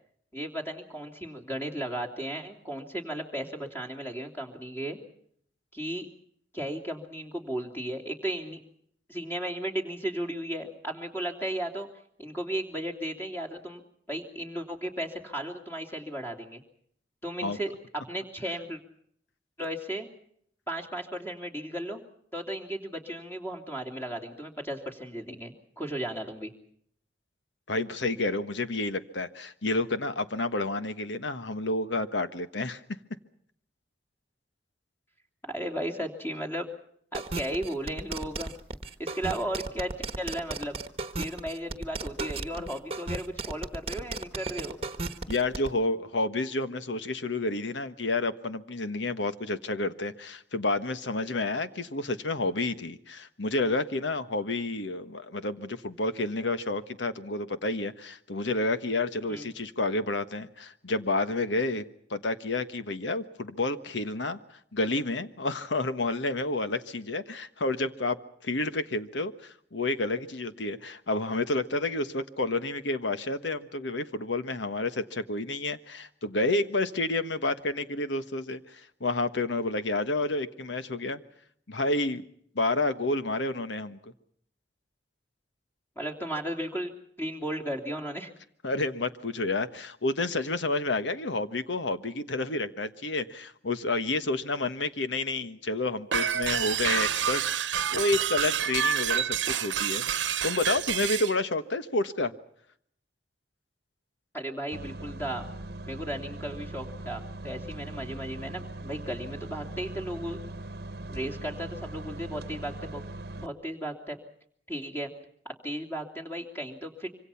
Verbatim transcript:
ये पता नहीं कौन सी गणित लगाते हैं, कौन से मतलब पैसे बचाने में लगे हुए कंपनी के, कि क्या ही कंपनी इनको बोलती है। एक तो इन्हीं सीनियर मैनेजमेंट इन्हीं से जुड़ी हुई है। अब मेरे को लगता है या तो इनको भी एक बजट देते हैं, या तो तुम भाई इन लोगों के पैसे खा लो तो तुम्हारी सैलरी बढ़ा देंगे। तुम हाँ इनसे अपने छह एम्प्लॉय से पाँच पाँच परसेंट में डील कर लो, तो तो इनके जो बच्चे होंगे वो हम तुम्हारे में लगा देंगे, तुम्हें पचास परसेंट दे देंगे, खुश हो जाना तुम भी। भाई तो सही कह रहे हो, मुझे भी यही लगता है। ये लोग ना अपना बढ़वाने के लिए ना हम लोगों का काट लेते हैं। अरे भाई सच्ची मतलब, अब क्या ही बोले इन लोगों का। इसके अलावा और क्या चल रहा है मतलब? ये तो मैनेजर की बात होती रहेगी। और हॉबीज वगैरह कुछ फॉलो कर रहे हो या नहीं कर रहे हो? यार जो हॉबीज जो हमने सोच के शुरू करी थी ना कि यार अपन अपनी जिंदगी में बहुत कुछ अच्छा करते हैं, फिर बाद में समझ में आया कि वो सच में हॉबी ही थी। मुझे लगा कि ना हॉबी, मतलब मुझे फुटबॉल खेलने का शौक ही था, तुमको तो पता ही है। तो मुझे लगा कि यार चलो इसी हम्म। चीज को आगे बढ़ाते हैं। जब बाद में गए पता किया कि भैया फुटबॉल खेलना गली में और मोहल्ले में वो अलग चीज है, और जब आप फील्ड पे खेलते हो वो एक अलग ही चीज होती है। अब हमें तो लगता था कि उस वक्त कॉलोनी में के बादशाह थे हम तो, कि भाई फुटबॉल में हमारे से अच्छा कोई नहीं है। तो गए एक बार स्टेडियम में बात करने के लिए दोस्तों से, वहां पे उन्होंने बोला कि आ जाओ आ जाओ, एक ही मैच हो गया भाई, बारह गोल मारे उन्होंने हमको। मतलब तुम्हारा तो बिल्कुल क्लीन बोल्ड कर दिया उन्होंने। अरे मत पूछो यार, उस दिन सच में समझ में आ गया कि हॉबी को हॉबी की तरफ ही रखना चाहिए। उस ये सोचना मन में कि नहीं नहीं चलो हम तो इसमें हो गए हैं एक्सपर्ट, वो एक अलग ट्रेनिंग वगैरह सब कुछ होती है। तुम बताओ, तुम्हें भी तो बड़ा शौक था स्पोर्ट्स का। अरे भाई बिल्कुल था। मेरे को रनिंग का भी शौक था। तो ऐसे ही मैंने मजे मजे में ना, भाई गली में तो भागते ही थे लोग, रेस करता तो सब लोग बोलते थे बहुत तेज भागता है, बहुत बहुत तेज भागता है। ठीक है, अब तेज भागते हैं तो भाई कहीं तो फिर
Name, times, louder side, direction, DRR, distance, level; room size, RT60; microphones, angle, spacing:
voice 1, 0.3-5.0 5.7-6.1 6.5-8.6 9.1-11.9 12.2-13.8 14.1-16.6 17.2-18.8 19.6-20.1 20.7-22.0 22.3-26.5 35.5-36.7 37.1-38.5 39.0-40.8 41.2-44.8 59.2-59.5 86.0-86.9 87.2-88.3 104.3-105.4 105.9-110.4 111.1-113.0 113.4-114.2 114.7-115.1 115.4-117.1, right 1 dB, 10° left, 3 dB, 3.1 m, -35 dB
voice 2, 27.7-32.8 45.3-61.8 62.1-64.4 64.7-68.2 68.4-81.2 81.7-82.2 82.5-84.0 88.6-102.3, left 2 dB, 85° left, 11 dB, 1.4 m, -30 dB
sound 1, 37.1-45.7, right 3 dB, 35° right, 1.3 m, -34 dB
sound 2, 96.1-101.3, right 9 dB, 90° right, 1.0 m, -28 dB
sound 3, 104.7-113.5, right 2 dB, 55° right, 1.1 m, -40 dB
25.5 x 25.0 x 5.8 m, 0.66 s
head